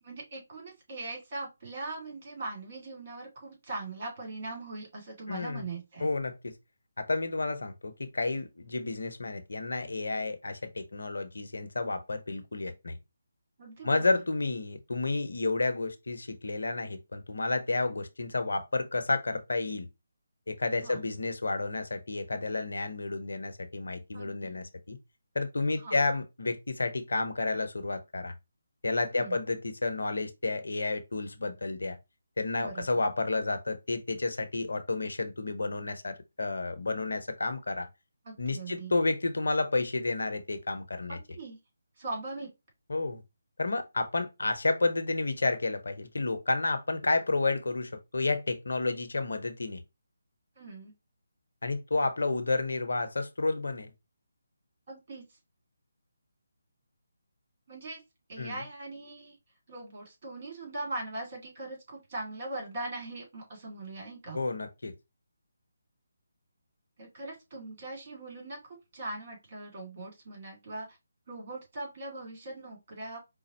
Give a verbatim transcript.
म्हणजे एकूणच एआयचा आपल्या म्हणजे मानवी जीवनावर खूप चांगला परिणाम होईल असं तुम्हाला हं. म्हणायचं आहे. हो, नक्कीच. आता मी तुम्हाला सांगतो, की काही जे बिझनेसमॅन आहेत, यांना एआय अशा टेक्नॉलॉजीज यांचा वापर बिलकुल येत नाही. अगदी मग जर बरोबर. तुम्ही तुम्ही एवढ्या गोष्टी शिकलेल्या नाहीत, पण तुम्हाला त्या गोष्टींचा वापर कसा करता येईल, एखाद्याचा हां, बिझनेस वाढवण्यासाठी, एखाद्याला ज्ञान मिळवून देण्यासाठी, माहिती मिळवून अगदी. देण्यासाठी, तर तुम्ही हां. त्या व्यक्तीसाठी काम करायला सुरुवात करा. त्याला त्या हं. पद्धतीचं नॉलेज त्या एआय टूल्सबद्दल द्या. त्यांना कसं बरोबर. वापरलं जातं ते त्याच्यासाठी ऑटोमेशन तुम्ही बनवण्यासार अ, बनवण्याचं काम करा. अगदी, निश्चित अगदी. तो व्यक्ती तुम्हाला पैसे देणार आहे ते काम करण्याचे. अगदी स्वाभाविक. हो. तर मग आपण अशा पद्धतीने विचार केला पाहिजे, की लोकांना आपण काय प्रोव्हाईड करू शकतो या टेक्नॉलॉजीच्या मदतीने हं. आणि तो आपला उदरनिर्वाहाचा स्रोत बनेल. अगदीच. म्हणजे हं. एआय आणि रोबोट्स दोन्ही सुद्धा मानवासाठी खरंच खूप चांगलं वरदान आहे म असं म्हणूया नाही का? हो, नक्कीच. तर खरंच तुमच्याशी बोलून ना खूप छान वाटलं. रोबोट्स म्हणा किंवा रोबोट्सचा आपल्या भविष्यात नोकऱ्या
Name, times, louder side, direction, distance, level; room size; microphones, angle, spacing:
voice 1, 0.0-6.1 13.6-14.2 20.8-21.0 24.1-24.5 25.8-26.0 29.2-29.4 32.5-32.9 38.2-38.9 41.1-41.6 42.0-42.5 50.6-50.9 54.9-55.2 57.7-58.0 58.3-59.4 59.7-64.4 67.0-70.9 71.3-73.2, right 2 dB, 40° right, 2.7 m, -40 dB
voice 2, 5.3-5.7 6.0-6.5 7.0-13.0 13.8-19.9 20.5-25.0 25.3-28.3 28.8-32.0 32.4-37.9 38.4-41.2 42.9-43.2 43.6-49.8 51.6-53.9 58.4-58.6 64.3-64.9, left 3 dB, 65° left, 0.9 m, -31 dB
5.0 x 2.4 x 4.2 m
figure-of-eight pair, 150°, 0 cm